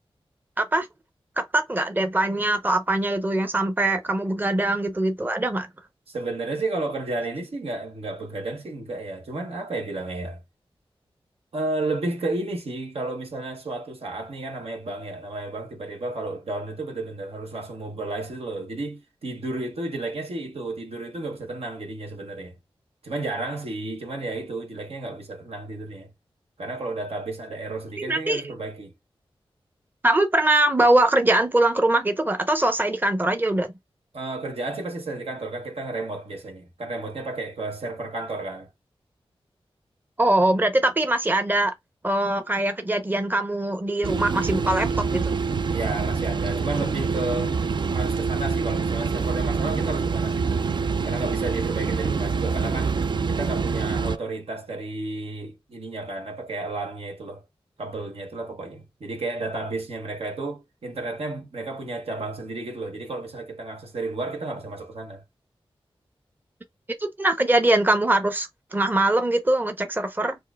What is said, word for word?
Apa, ketat nggak deadline-nya atau apanya itu yang sampai kamu begadang gitu-gitu, ada nggak? Sebenarnya sih kalau kerjaan ini sih nggak nggak begadang sih enggak ya. Cuman apa ya bilangnya ya? Eh, lebih ke ini sih kalau misalnya suatu saat nih kan namanya bank ya namanya bank tiba-tiba kalau down itu benar-benar harus langsung mobilize itu loh jadi tidur itu jeleknya sih itu tidur itu nggak bisa tenang jadinya sebenarnya cuman jarang sih cuman ya itu jeleknya nggak bisa tenang tidurnya karena kalau database ada error sedikit itu Berarti harus perbaiki. kamu pernah bawa kerjaan pulang ke rumah gitu nggak? Atau selesai di kantor aja udah? Eh, kerjaan sih pasti selesai di kantor kan kita nge-remote biasanya kan remote-nya pakai ke server kantor kan. Oh, berarti tapi masih ada eh, kayak kejadian kamu di rumah masih buka laptop gitu. Ya masih ada cuman lebih ke harus ke sana sih kalau misalnya servernya masalah kita harus ke sana sih karena nggak bisa diperbaiki dari rumah juga karena kan kita nggak punya otoritas dari ininya kan apa kayak LAN-nya itu loh kabelnya itulah pokoknya jadi kayak database-nya mereka itu internetnya mereka punya cabang sendiri gitu loh jadi kalau misalnya kita ngakses dari luar kita nggak bisa masuk ke sana. Itu pernah kejadian kamu harus tengah malam gitu ngecek server.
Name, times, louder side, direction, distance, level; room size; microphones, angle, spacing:
voice 1, 1.4-5.7 28.0-28.4 30.0-33.7 40.2-41.7 42.0-45.3 67.0-70.4, right 1 dB, 20° right, 0.7 m, -22 dB
voice 2, 6.1-10.4 11.5-22.5 23.0-26.1 26.6-28.9 34.1-38.7 45.7-47.6 47.9-50.5 51.0-53.0 53.3-57.4 57.8-65.2, right 2 dB, 80° right, 1.0 m, -32 dB
sound 1, 44.0-54.2, right 5 dB, 50° right, 0.3 m, -25 dB
4.4 x 2.5 x 2.3 m
wide cardioid pair, 65°, 10 cm